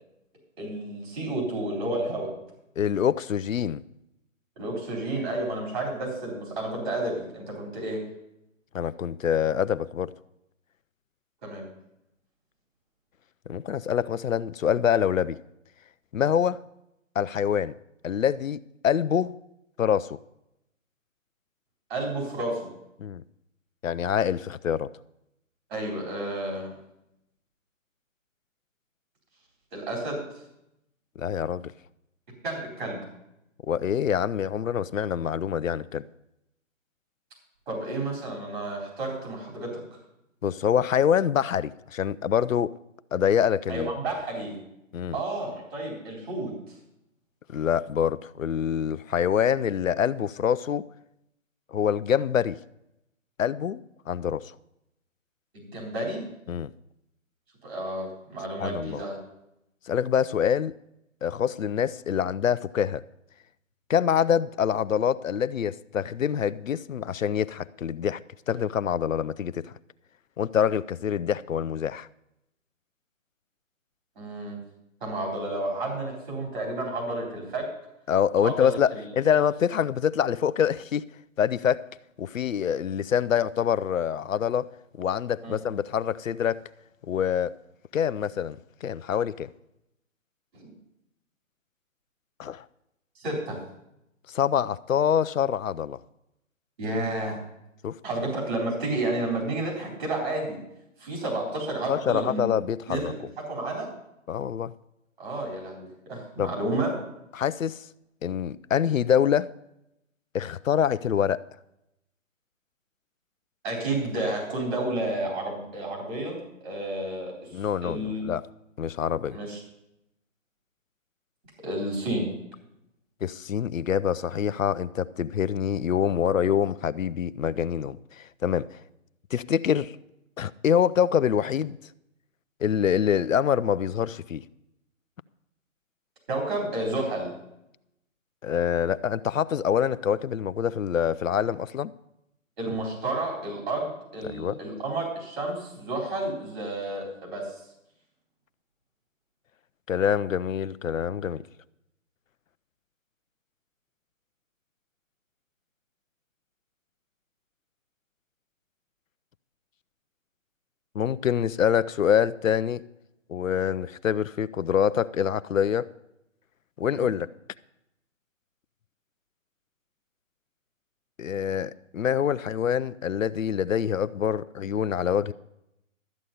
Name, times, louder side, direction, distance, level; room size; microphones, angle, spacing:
voice 1, 0.6-2.3 4.6-8.0 11.4-11.6 21.9-22.7 25.7-26.7 29.7-30.2 32.4-33.0 37.7-40.0 43.7-44.6 45.1-46.5 55.5-56.2 57.6-59.2 74.2-74.6 75.0-77.6 78.4-79.0 85.4-85.6 90.6-90.7 93.2-93.6 96.8-97.4 98.0-100.6 101.0-102.5 102.9-103.1 103.5-103.9 105.2-106.9 113.6-118.3 119.3-119.6 121.6-122.3 136.3-137.3 142.6-147.6 166.9-167.1, right 2 dB, 50° right, 4.0 m, -31 dB
voice 2, 2.8-3.8 8.7-10.1 13.5-15.4 16.1-16.6 17.2-17.8 18.0-19.3 19.8-20.2 23.0-23.2 23.8-24.9 31.2-31.7 33.7-36.0 40.4-42.7 43.1-43.9 44.9-45.2 47.5-50.8 51.7-52.6 53.4-54.5 56.5-56.7 58.6-59.0 59.9-60.7 61.2-63.0 63.9-68.2 68.5-69.7 70.4-72.1 78.1-81.0 81.4-81.8 82.2-84.7 85.0-86.7 87.1-87.5 87.9-89.5 92.4-92.6 94.3-96.0 97.8-98.0 101.9-103.1 104.3-104.7 106.4-106.5 107.3-107.8 108.2-109.5 110.3-111.5 117.5-118.5 118.8-119.4 123.2-128.8 129.3-129.9 130.4-131.8 132.6-134.4 138.4-141.9 144.2-144.6 149.9-151.4 160.9-162.8 163.3-165.9 166.8-167.3 171.2-175.3, left 8 dB, 75° left, 0.6 m, -25 dB
13.0 x 8.4 x 5.3 m
figure-of-eight pair, 150°, 40 cm